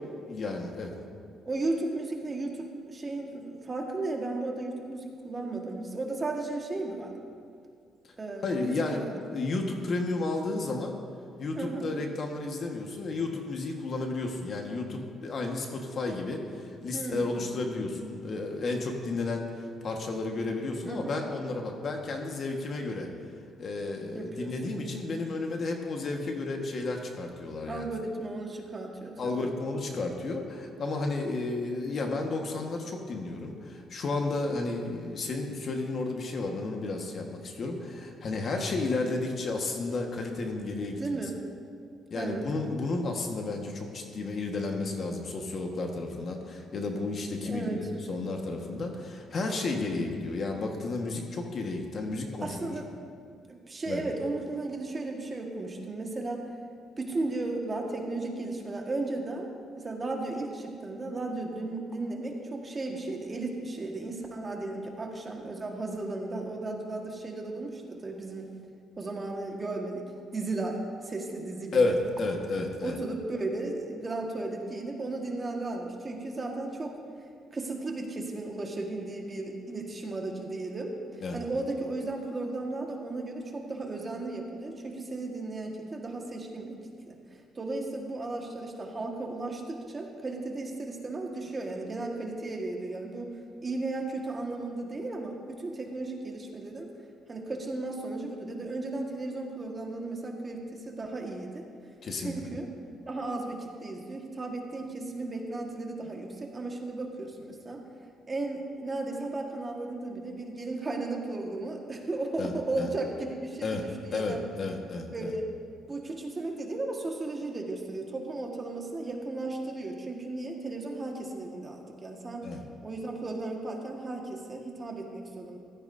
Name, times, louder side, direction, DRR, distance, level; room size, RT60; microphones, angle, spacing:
voice 1, 0.3-0.9 8.4-10.9 11.4-19.5 19.8-23.1 23.6-27.9 29.2-41.0 42.1-52.7 53.9-54.0 71.7-73.0 81.2-81.4 102.0-102.3 112.4-112.9 113.6-115.3 122.4-122.6, left 3 dB, 50° left, 2 dB, 1.4 m, -32 dB
voice 2, 1.4-7.1 8.2-9.1 11.5-11.9 16.9-17.4 20.8-21.1 24.1-24.8 27.7-29.5 41.0-41.4 42.1-42.4 47.4-47.8 52.4-52.9 53.5-56.4 57.0-59.5 59.8-68.5 69.0-71.8 72.8-77.0 77.5-80.9 81.3-86.8 87.1-87.2 87.5-93.4 93.6-96.9 97.3-101.7 102.2-102.7 103.1-107.8 108.3-114.4 115.1-115.4 115.9-122.5 122.8-125.6, right 2 dB, 30° right, 1 dB, 1.6 m, -35 dB
15.5 x 13.0 x 2.7 m, 2.3 s
cardioid pair, 95°, 0 cm